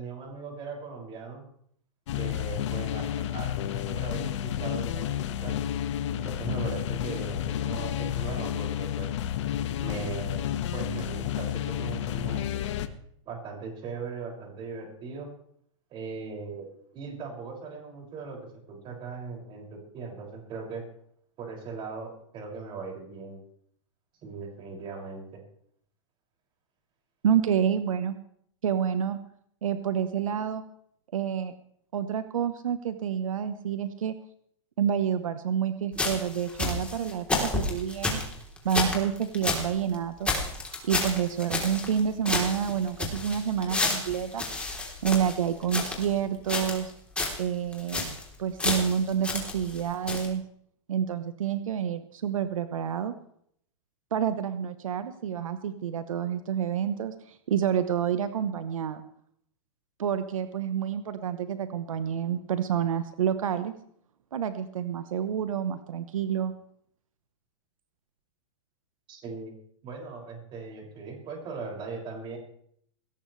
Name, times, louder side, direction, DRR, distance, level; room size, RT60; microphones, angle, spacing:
voice 1, 0.0-1.4 2.2-5.6 6.1-9.1 9.8-10.5 10.7-12.7 13.2-15.3 15.9-16.7 16.9-18.4 18.7-20.8 21.4-23.4 24.2-25.4 69.1-69.5 69.8-72.4, right 4 dB, 30° right, 0 dB, 6.3 m, -39 dB
sound 1, 2.1-12.9, left 11 dB, 60° left, 1.5 m, -31 dB
voice 2, 27.2-28.2 28.6-29.2 29.6-30.6 31.1-31.5 31.9-34.1 34.8-38.2 38.6-40.3 40.8-44.4 45.0-46.9 47.4-50.4 50.9-53.1 54.1-59.0 60.0-63.7 64.3-66.5, right 8 dB, 90° right, 10 dB, 1.2 m, -28 dB
sound 2, 36.0-39.7 39.9-40.0 40.3-42.0 42.3-46.1 46.5-46.9 47.2-47.4 47.7-48.2 48.6-49.8 50.1-50.3, left 3 dB, 5° left, 3.6 m, -30 dB
21.0 x 17.5 x 3.3 m, 0.67 s
hypercardioid pair, 145°, 17 cm